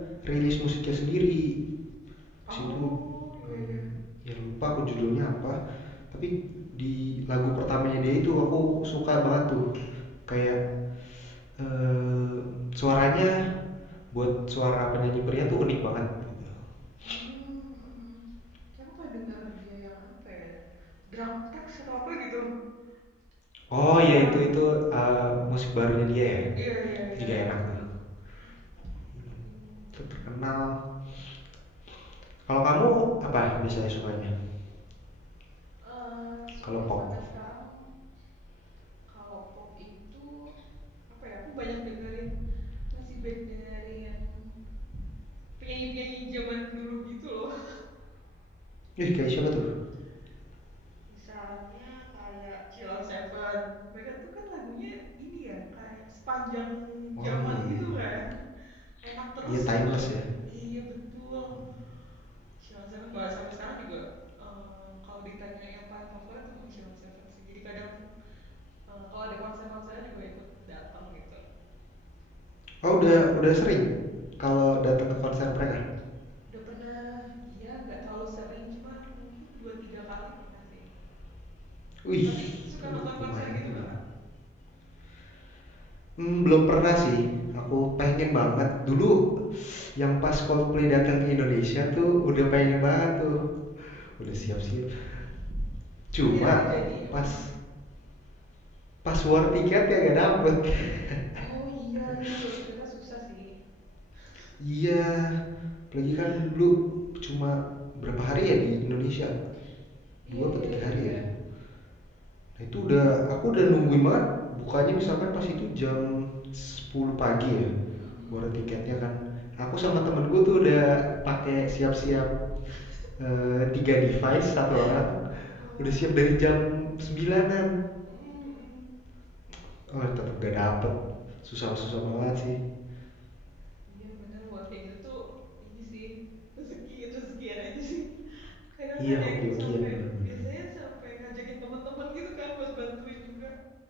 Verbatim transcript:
rilis musiknya sendiri. Situ oh. eh, ya lupa aku judulnya apa, tapi di lagu pertamanya dia itu aku suka banget tuh, kayak eh, suaranya buat suara penyanyi pria tuh unik banget gitu. Hmm, siapa dengar dia yang apa ya, drum text atau apa gitu. Oh ya itu itu uh, musik barunya dia ya, iya, iya, iya. juga enak tuh. Itu terkenal. Kalau kamu apa biasanya sukanya? Uh, Kalau pop? Kalau pop itu apa ya? Aku banyak dengerin masih band dari yang penyanyi-penyanyi zaman dulu gitu loh. Ih kayak siapa tuh? Misalnya kayak Sheila Seven, mereka tuh kan lagunya ini ya kayak sepanjang zaman oh, iya. gitu kan, enak terus. Iya timeless ya. Iya betul. Sheila Seven bahas sampai sekarang juga uh, kalau ditanya yang paling favorit memang Sheila Seven sih. Jadi kadang uh, kalau ada konser-konsernya juga ikut datang gitu. Oh udah udah sering kalau datang ke konser mereka? Udah pernah, ya nggak terlalu sering, cuma mungkin dua tiga kali pernah sih. Wih. Tapi suka nonton konser gitu nggak? Hmm, belum pernah sih. Aku pengen banget. Dulu yang pas Coldplay datang ke Indonesia tuh udah pengen banget tuh. Udah siap-siap. Cuma ya, pas pas war tiket ya gak dapet. Oh iya, itu ternyata susah sih. Iya, apalagi kan dulu cuma berapa hari ya di Indonesia? Dua atau tiga hari ya. Nah itu udah, aku udah nungguin banget. Bukanya misalkan pas itu jam sepuluh pagi ya, baru tiketnya kan. Aku sama temen gue tuh udah pakai siap-siap uh, tiga device satu orang, udah siap dari jam sembilanan. Oh tetap gak dapet, susah-susah banget sih. Iya bener, buat kayak gitu tuh ini sih rezeki rezekian aja sih. Kadang iya, ada yang sampai biasanya sampai ngajakin teman-teman gitu kan buat bantuin juga.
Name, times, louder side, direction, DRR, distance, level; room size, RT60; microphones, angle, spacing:
voice 1, 0.2-1.5 2.7-2.9 3.5-3.9 4.2-5.6 6.1-9.9 10.3-10.6 11.2-11.3 11.6-12.4 12.7-13.5 14.1-16.0 17.0-17.2 23.7-26.5 27.2-27.8 29.9-30.8 31.1-31.4 31.9-32.0 32.5-34.3 36.6-37.0 49.0-49.7 57.2-57.7 59.5-60.2 72.8-73.9 74.4-75.8 82.0-82.4 82.8-83.8 86.2-87.2 87.5-89.3 89.5-93.4 93.8-95.2 96.1-96.6 97.1-97.5 99.0-101.4 102.2-102.4 104.6-105.4 105.9-106.7 107.2-107.6 107.9-109.3 110.3-111.1 112.7-116.3 116.5-117.7 118.3-119.2 119.6-122.3 122.7-122.8 123.2-127.8 129.9-130.1 130.4-130.9 131.4-132.6 139.0-140.3, equal, 40° left, 0 dB, 0.4 m, -25 dB
voice 2, 2.5-3.9 17.0-18.3 18.7-22.5 22.8-23.0 23.8-24.4 26.6-27.4 28.2-28.5 29.2-30.2 35.8-37.9 39.1-40.6 41.2-44.5 44.9-45.0 45.6-47.8 50.0-50.2 51.1-60.1 60.5-62.3 62.6-64.0 64.4-68.5 68.9-70.3 70.6-71.4 76.5-80.9 82.4-84.0 94.2-94.7 95.5-95.6 96.1-97.4 101.3-103.6 104.1-104.5 106.1-106.4 110.3-111.3 116.9-117.0 118.0-118.4 122.7-123.1 124.7-124.9 125.6-126.2 128.1-128.9 133.9-135.3 135.6-136.2 136.6-143.6, right 1 dB, 45° right, -3 dB, 0.4 m, -39 dB
2.5 x 2.2 x 3.9 m, 1.3 s
head